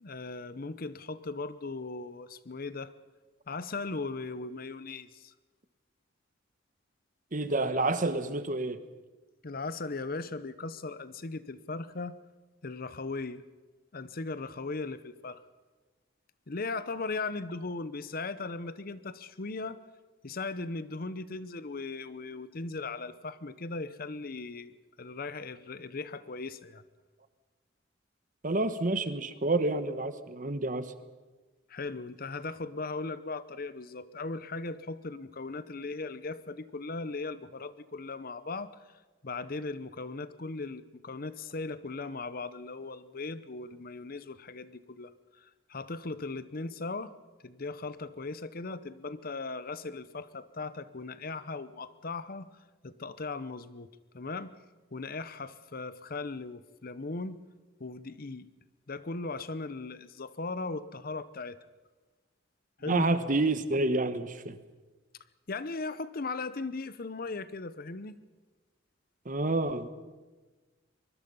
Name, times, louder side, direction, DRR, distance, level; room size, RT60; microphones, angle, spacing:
voice 1, 0.0-2.9 3.5-5.3 9.4-12.2 12.6-13.4 13.9-15.4 16.5-19.8 20.2-26.8 31.7-38.7 39.2-47.1 47.4-52.5 52.8-53.9 54.1-54.5 54.9-57.4 57.8-58.5 58.9-61.6 62.8-63.1 65.5-68.1, left 3 dB, 50° left, 15 dB, 0.8 m, -38 dB
voice 2, 7.3-8.8 28.4-30.8 62.9-64.6 69.2-69.9, right 2 dB, 45° right, 11 dB, 1.2 m, -28 dB
24.0 x 21.5 x 5.5 m, 1.3 s
head